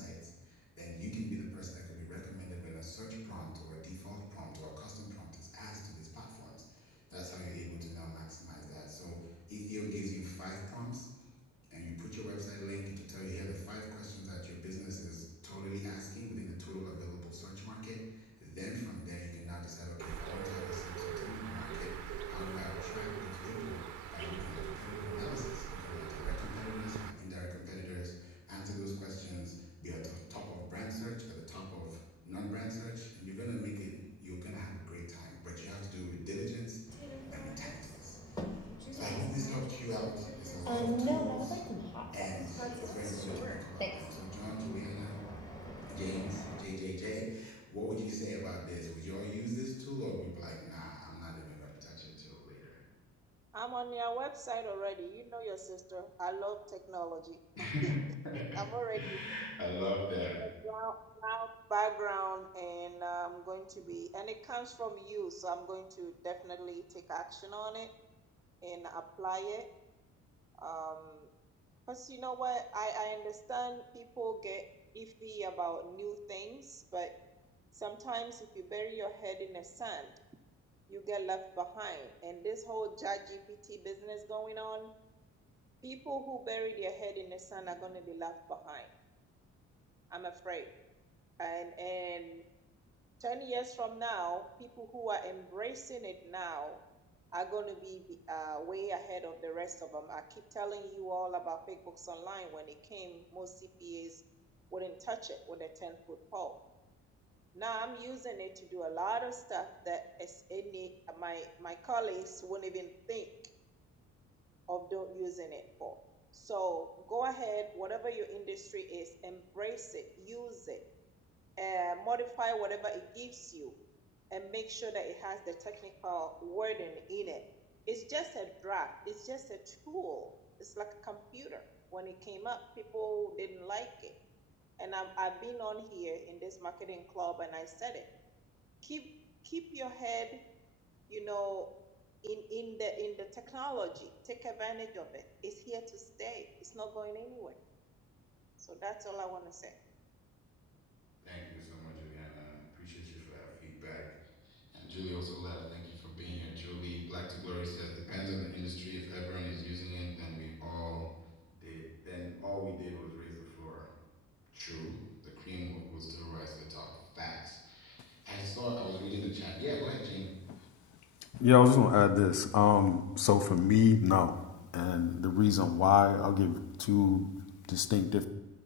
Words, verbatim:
sites, then you can be the person that can be recommended when a search prompt or a default prompt or a custom prompt is asked to these platforms. That's how you're able to now maximize that. So Ethio gives you five prompts, and you put your website link to tell you here are the five questions that your business is totally asking within the total available search market. Then from there, you can now decide, okay, if I want to have this in the market, how do I attract those people by looking at competitive analysis, looking at direct competitors, indirect competitors, answer those questions, be at the top of brand search, at the top of non-brand search, and you're going to make it, you're going to have a great time, but you have to do it with diligence and with tactics. So I hope this helped you out. This is uh, no, I would like some hot and thanks. So John, Juliana, James, J J J, what would you say about this? Would you all use this tool, or would you be like, nah, I'm not even going to touch it until later? I'm on your website already. You know your sister. I love technology. I'm already. I love that. Background, and I'm going to be, and it comes from you, so I'm going to definitely take action on it and apply it. Um, because you know what, I, I understand people get iffy about new things, but sometimes if you bury your head in the sand, you get left behind. And this whole ChatGPT business going on, people who bury their head in the sand are going to be left behind. I'm afraid. And, and ten years from now, people who are embracing it now are going to be uh, way ahead of the rest of them. I keep telling you all about QuickBooks Online. When it came, most C P As wouldn't touch it with a ten-foot pole. Now I'm using it to do a lot of stuff that any, my, my colleagues wouldn't even think of don't using it for. So go ahead, whatever your industry is, embrace it, use it, uh, modify whatever it gives you, and make sure that it has the technical wording in it. It's just a draft, it's just a tool. It's like a computer. When it came up, people didn't like it. And I've, I've been on here in this marketing club and I said it. Keep keep your head, you know, in, in the in the technology. Take advantage of it. It's here to stay. It's not going anywhere. So that's all I want to say. Thank you so much, Juliana. Appreciate you for that feedback. And Julie also left. Thank you for being here. Julie, Black to Glory says, depends on the industry. If everyone is using it, then we all did. Then all we did was raise the floor. True. The cream will still rise to the top. Facts. I saw, I was reading the chat. Yeah, go ahead, Gene. Yeah, I was going to add this. Um, so for me, no. And the reason why, I'll give two distinctive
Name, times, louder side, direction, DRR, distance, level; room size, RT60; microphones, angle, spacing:
voice 1, 0.0-11.1 11.7-41.7 42.1-45.2 45.9-52.8 57.5-58.6 58.9-60.4 151.2-154.1 154.4-161.3 161.6-163.9 164.5-170.4, equal, 50° left, -7 dB, 2.4 m, -43 dB
Bird, 20.0-27.1, right 10 dB, 80° right, 0.4 m, -42 dB
sound 1, 36.9-46.6, equal, 15° left, 0.9 m, -41 dB
voice 2, 53.5-57.4 58.6-59.0 60.4-67.9 68.6-69.7 70.6-71.3 71.9-74.7 74.9-77.1 77.8-80.1 80.9-84.9 85.8-88.9 90.1-90.7 91.4-92.4 93.2-96.8 97.3-103.5 103.8-104.2 104.7-106.6 107.5-113.3 114.7-116.0 116.3-120.8 121.6-123.7 124.3-127.4 127.9-130.3 130.6-131.6 131.9-134.1 134.8-138.0 138.8-139.1 139.4-140.4 141.1-141.7 142.2-147.5 148.7-149.7, right 4 dB, 10° right, 9 dB, 0.4 m, -41 dB
voice 3, 171.3-174.4 174.7-177.3 177.7-178.2, left 9 dB, 75° left, 12 dB, 0.5 m, -26 dB
5.3 x 4.1 x 5.5 m, 1.0 s
cardioid pair, 90°, 30 cm